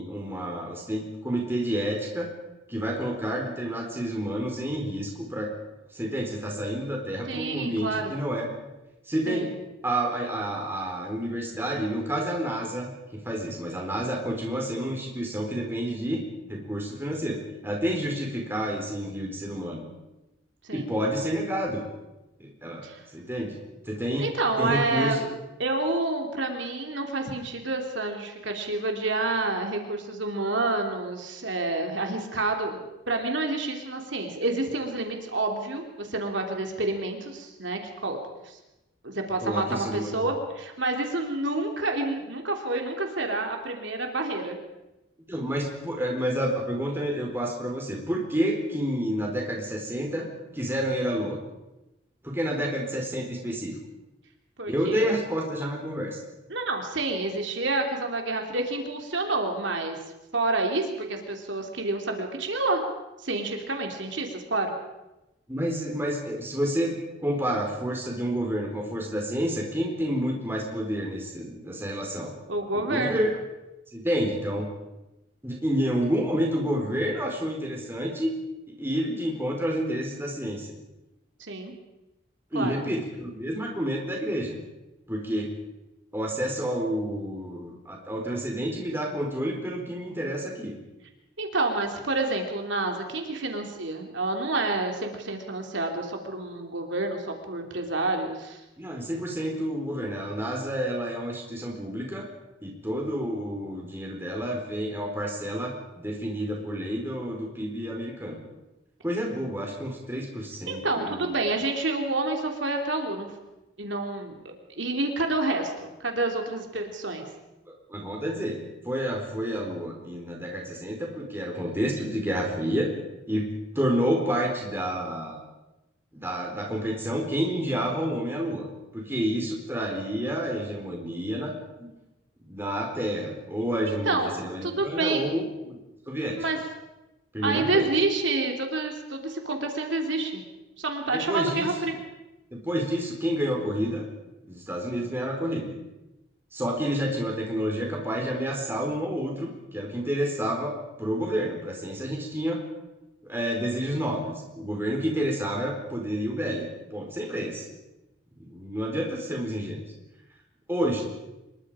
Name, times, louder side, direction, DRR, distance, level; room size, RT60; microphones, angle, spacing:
voice 1, 0.0-2.3 2.7-5.5 5.9-8.5 9.1-9.5 9.8-16.2 16.5-19.9 20.7-21.8 22.4-22.9 23.1-23.6 23.8-24.3 24.6-25.2 39.4-40.2 45.3-50.3 50.5-51.4 52.2-53.8 54.7-56.2 65.5-72.3 72.7-73.3 73.9-74.7 75.4-78.3 78.8-80.7 82.5-84.6 85.1-85.5 86.1-90.8 98.8-102.3 102.6-108.4 109.0-111.3 117.7-122.9 123.3-125.4 126.1-128.7 128.9-131.9 132.4-135.8 136.1-136.4 137.3-137.9 141.1-141.7 142.5-144.0 144.5-145.7 146.5-152.6 153.3-157.7 158.4-159.9 160.7-161.0, equal, 10° right, -1 dB, 4.4 m, -29 dB
voice 2, 7.3-8.1 9.3-9.5 20.6-20.9 22.8-23.0 24.1-25.2 25.6-38.2 38.4-38.6 39.0-44.6 54.6-55.1 56.5-60.0 60.3-62.8 63.2-64.7 72.5-73.2 81.4-81.7 82.5-82.7 91.4-98.6 110.7-113.3 113.8-117.2 134.0-135.2 136.4-136.6 137.4-140.4 140.8-142.0, right 2 dB, 75° right, 3 dB, 3.1 m, -28 dB
26.0 x 22.5 x 5.1 m, 0.99 s
head